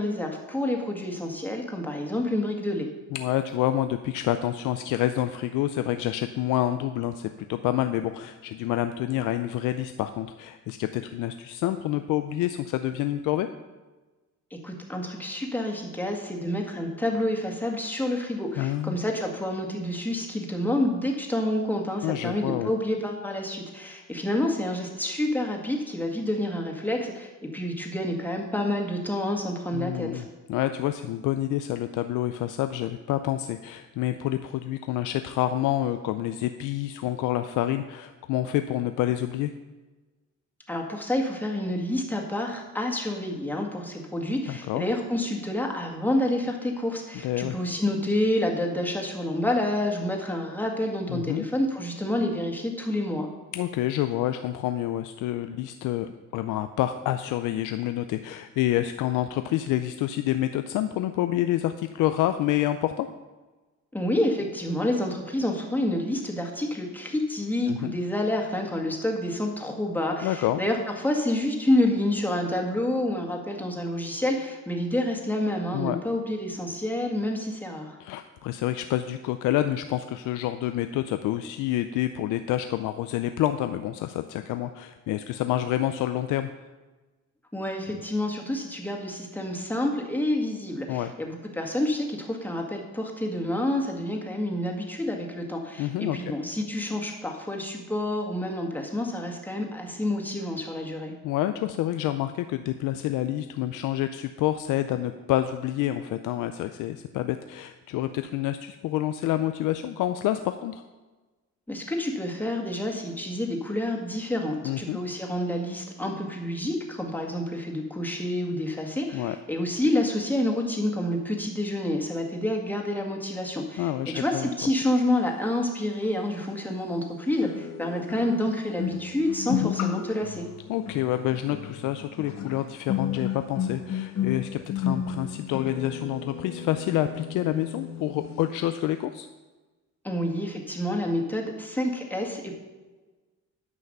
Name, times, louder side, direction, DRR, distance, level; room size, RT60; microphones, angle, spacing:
voice 1, 0.0-2.9 14.5-30.2 40.7-53.3 63.9-78.0 87.5-101.1 111.7-130.5 140.0-142.5, left 1 dB, 5° left, 1 dB, 1.9 m, -28 dB
voice 2, 3.1-13.5 18.6-19.0 22.0-22.7 29.7-39.5 44.5-44.8 47.2-47.6 51.1-51.5 53.5-63.1 67.6-67.9 70.2-70.6 75.7-76.0 78.0-86.5 90.9-91.1 95.8-96.3 101.2-110.8 114.6-115.0 119.1-119.4 123.8-124.5 129.6-129.7 130.7-139.3, left 13 dB, 90° left, 9 dB, 0.5 m, -28 dB
sound 1, 126.0-126.1 127.4-138.5 138.8-139.0, left 9 dB, 65° left, 0.9 m, -33 dB
9.4 x 5.6 x 6.6 m, 1.2 s
cardioid pair, 90°, 30 cm